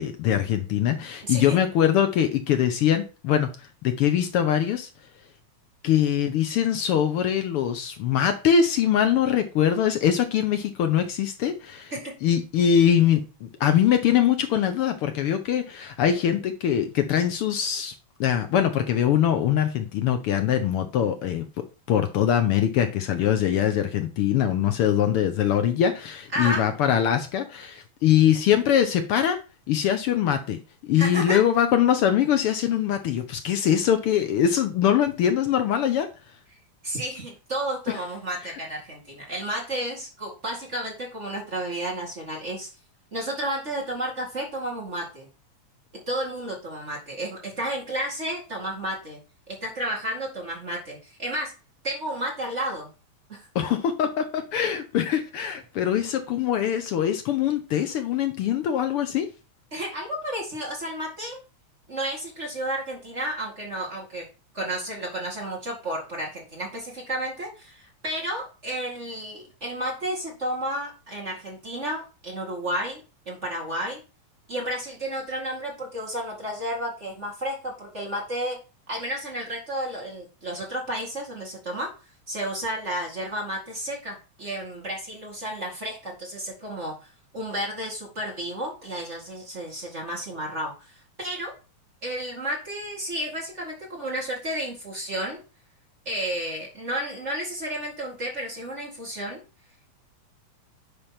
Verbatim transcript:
eh, de Argentina. Y yo me Sí, acuerdo que, que decían, bueno, de que he visto varios que dicen sobre los mates, si mal no recuerdo, es- eso aquí en México no existe. Y, y a mí me tiene mucho con la duda, porque veo que hay gente que, que traen sus... ah, bueno, porque veo uno, un argentino que anda en moto eh, po- por toda América, que salió desde allá, desde Argentina, o no sé de dónde, desde la orilla, y va ajá. para Alaska, y siempre se para y se hace un mate. Y luego va con unos amigos y hacen un mate. Y yo, pues, ¿qué es eso? ¿Qué? Eso no lo entiendo, ¿es normal allá? Sí, todos tomamos mate acá en Argentina. El mate es co- básicamente como nuestra bebida nacional. Es, nosotros antes de tomar café tomamos mate. Eh, Todo el mundo toma mate. Es- estás en clase, tomas mate. Estás trabajando, tomas mate. Es más, tengo un mate al lado. Pero eso, ¿cómo es? ¿O es como un té, según entiendo, o algo así? Algo parecido, o sea, el mate no es exclusivo de Argentina, aunque no, aunque conocen, lo conocen mucho por, por Argentina específicamente, pero el, el mate se toma en Argentina, en Uruguay, en Paraguay, y en Brasil tiene otro nombre porque usan otra yerba que es más fresca, porque el mate, al menos en el resto de lo- en los otros países donde se toma, se usa la yerba mate seca, y en Brasil usan la fresca, entonces es como un verde súper vivo y a ella se, se, se llama cimarrao. Pero el mate sí es básicamente como una suerte de infusión, eh, no, no necesariamente un té, pero sí es una infusión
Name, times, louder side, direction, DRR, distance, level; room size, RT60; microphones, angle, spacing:
voice 1, 0.0-4.9 5.8-11.9 12.2-17.9 18.2-21.4 21.9-29.4 29.7-36.1 53.5-59.3, left 9 dB, 75° left, 7 dB, 1.3 m, -23 dB
voice 2, 1.2-1.6 11.9-12.2 26.3-26.6 30.9-31.4 36.8-42.7 43.1-45.3 45.9-49.2 49.5-51.5 51.8-52.9 53.3-53.5 59.7-61.4 61.9-64.2 64.5-73.0 73.3-74.0 74.5-78.6 78.9-81.9 82.3-91.5 92.0-95.4 96.1-99.4, right 1 dB, 25° right, -2 dB, 1.9 m, -32 dB
10.0 x 3.5 x 5.7 m, 0.32 s
omnidirectional pair, 3.4 m